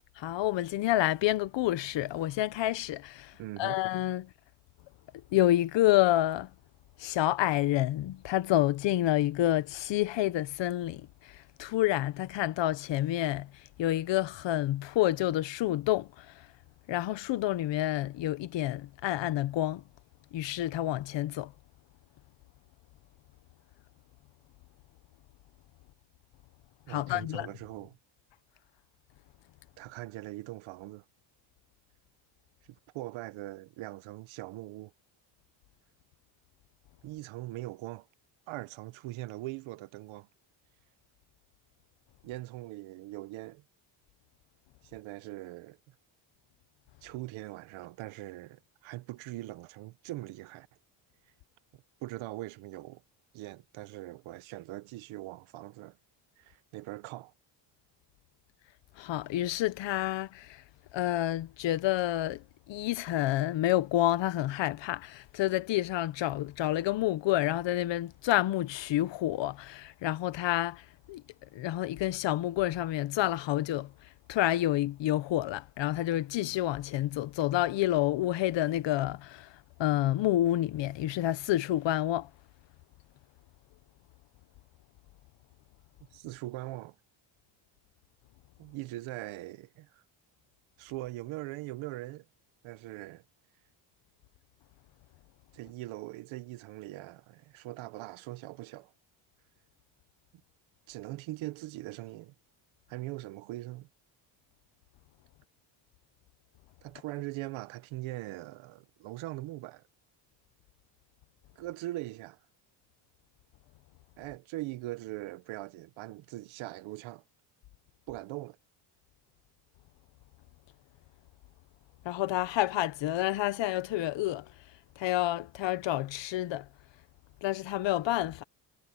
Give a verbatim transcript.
好，我们今天来编个故事，我先开始。嗯嗯，有一个小矮人，他走进了一个漆黑的森林，突然他看到前面有一个很破旧的树洞，然后树洞里面有一点暗暗的光，于是他往前走。好，到，OK，走你了。了之后，他看见了一栋房子，是个破败的两层小木屋，一层没有光，二层出现了微弱的灯光，烟囱里有烟。现在是秋天晚上，但是还不至于冷成这么厉害。不知道为什么有烟，但是我选择继续往房子那边靠。好，于是他，呃，觉得一层没有光，他很害怕，他就在地上找找了一个木棍，然后在那边钻木取火，然后他，然后一根小木棍上面钻了好久，突然有一有火了，然后他就继续往前走，走到一楼乌黑的那个，呃，木屋里面，于是他四处观望。四处观望，一直在说有没有人，有没有人，但是这一楼这一层里啊，说大不大，说小不小，只能听见自己的声音，还没有什么回声。他突然之间吧，他听见呃楼上的木板咯吱了一下，哎，这一咯吱不要紧，把你自己吓一够呛，不敢动了。然后他害怕极了，但是他现在又特别饿，他要他要找吃的，但是他没有办法。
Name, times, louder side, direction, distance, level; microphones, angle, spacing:
voice 1, 0.2-4.3 5.3-6.5 7.0-16.5 16.9-19.8 20.3-21.5 26.9-27.5 59.0-60.6 60.9-71.2 71.5-82.3 122.0-124.5 125.0-126.7 127.4-128.4, left 14 dB, 65° left, 1.3 m, -29 dB
voice 2, 3.4-3.8 26.9-28.0 29.8-31.0 32.7-34.9 37.0-38.1 38.5-40.3 42.2-43.6 44.8-45.9 47.0-50.7 52.0-53.0 53.3-56.0 56.4-57.3 86.1-87.0 88.6-90.0 90.8-92.2 92.6-93.2 95.5-98.9 100.9-102.3 102.9-103.9 106.8-109.8 111.6-112.4 114.2-117.2 118.1-118.6, right 18 dB, 80° right, 1.2 m, -41 dB
cardioid pair, 125°, 47 cm